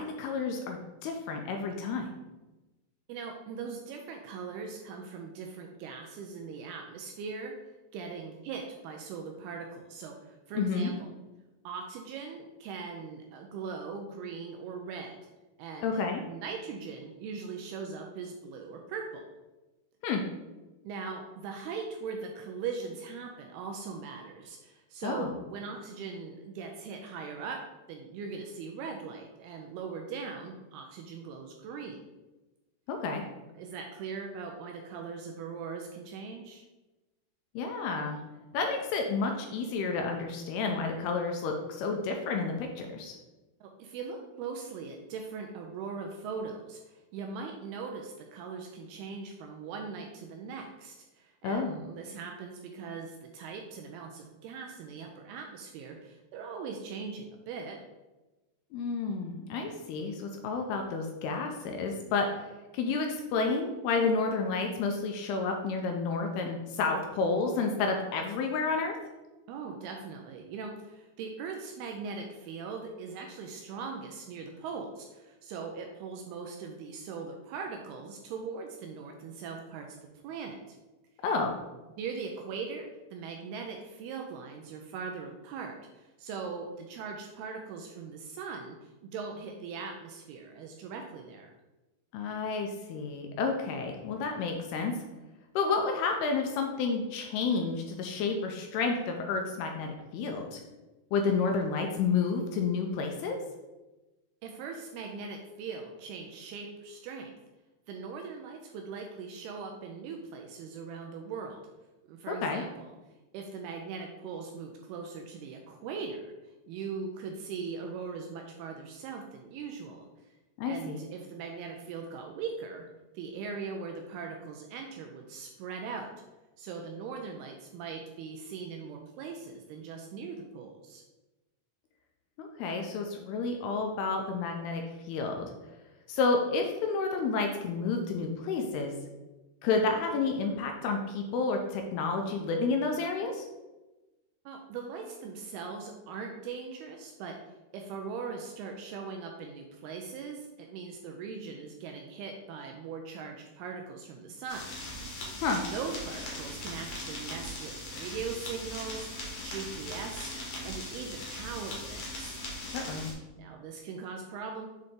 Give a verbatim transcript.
the colors are different every time? You know, those different colors come from different gases in the atmosphere getting hit by solar particles. So, for Mm-hmm. example, oxygen can uh, glow green or red, and Okay. nitrogen usually shows up as blue or purple. Hmm. Now, the height where the collisions happen also matters. So, Oh. when oxygen gets hit higher up, then you're going to see red light, and lower down, oxygen glows green. Okay. Is that clear about why the colors of auroras can change? Yeah. That makes it much easier to understand why the colors look so different in the pictures. Well, if you look closely at different aurora photos, you might notice the colors can change from one night to the next. And Oh. this happens because the types and amounts of gas in the upper atmosphere, they're always changing a bit. Hmm. I see. So it's all about those gases. But could you explain why the northern lights mostly show up near the north and south poles instead of everywhere on Earth? Oh, definitely. You know, the Earth's magnetic field is actually strongest near the poles, so it pulls most of the solar particles towards the north and south parts of the planet. Oh. Near the equator, the magnetic field lines are farther apart, so the charged particles from the sun don't hit the atmosphere as directly there. I see. Okay. Well, that makes sense. But what would happen if something changed the shape or strength of Earth's magnetic field? Would the northern lights move to new places? If Earth's magnetic field changed shape or strength, the northern lights would likely show up in new places around the world. For Okay. example, if the magnetic poles moved closer to the equator, you could see auroras much farther south than usual. I And see. if the magnetic field got weaker, the area where the particles enter would spread out, so the northern lights might be seen in more places than just near the poles. Okay, so it's really all about the magnetic field. So if the northern lights can move to new places, could that have any impact on people or technology living in those areas? Well, the lights themselves aren't dangerous, but if auroras start showing up in new places, it means the region is getting hit by more charged particles from the sun. And Huh. those particles can actually mess with radio signals, G P S, and even power grids. Uh-oh. Now, this can cause problems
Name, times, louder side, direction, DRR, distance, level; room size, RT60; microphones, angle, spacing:
voice 1, 0.0-2.1 10.6-10.9 15.8-16.2 20.0-20.2 25.0-25.4 32.9-33.2 37.6-38.2 38.5-43.1 51.4-51.8 58.7-62.3 62.7-68.9 81.2-81.5 92.1-94.9 95.6-100.6 101.1-103.4 112.3-112.6 120.6-121.0 132.4-135.5 136.1-138.9 139.6-143.5 155.4-155.6 162.7-163.1, left 4 dB, 85° left, 3 dB, 2.4 m, -30 dB
voice 2, 3.1-7.5 7.9-11.1 11.6-15.3 15.6-19.3 20.8-27.6 27.9-32.0 33.6-36.7 43.6-57.8 69.5-80.0 80.2-80.6 82.0-91.5 104.4-107.3 107.9-111.6 112.1-112.9 113.3-116.3 116.7-120.1 120.6-122.9 123.2-126.1 126.6-131.0 144.5-147.4 147.7-155.2 155.7-160.3 160.6-162.4 163.4-164.7, right 5 dB, 85° right, 2 dB, 2.3 m, -40 dB
sound 1, 154.5-163.1, left 1 dB, 60° left, 1.9 m, -40 dB
7.6 x 3.9 x 3.7 m, 1.1 s
omnidirectional pair, 4.9 m